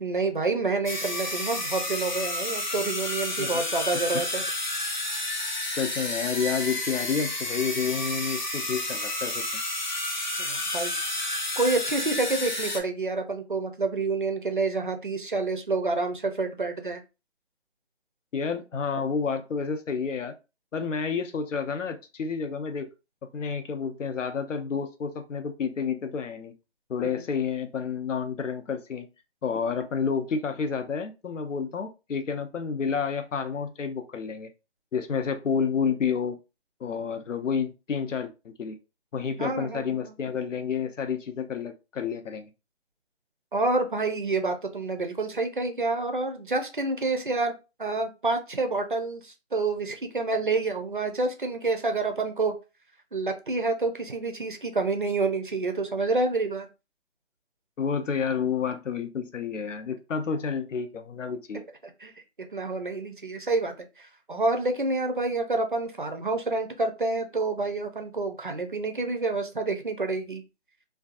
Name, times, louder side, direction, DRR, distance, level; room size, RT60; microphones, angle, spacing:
voice 1, 0.0-4.4 10.4-10.9 11.6-17.0 27.0-27.3 39.4-40.1 43.5-47.5 47.8-52.5 53.1-56.7 62.0-62.1 62.5-70.4, right 3 dB, 45° right, 6 dB, 0.4 m, -28 dB
Never Ending, 0.9-12.8, left 1 dB, 40° left, 0.4 m, -31 dB
voice 2, 3.9-4.3 5.8-9.4 18.3-20.3 20.7-22.9 23.3-26.5 26.9-29.1 29.4-34.5 34.9-36.4 36.8-38.3 38.6-38.8 39.1-42.5 57.8-61.6, left 6 dB, 85° left, 7 dB, 0.7 m, -30 dB
2.5 x 2.3 x 2.4 m, 0.29 s
figure-of-eight pair, 170°, 36 cm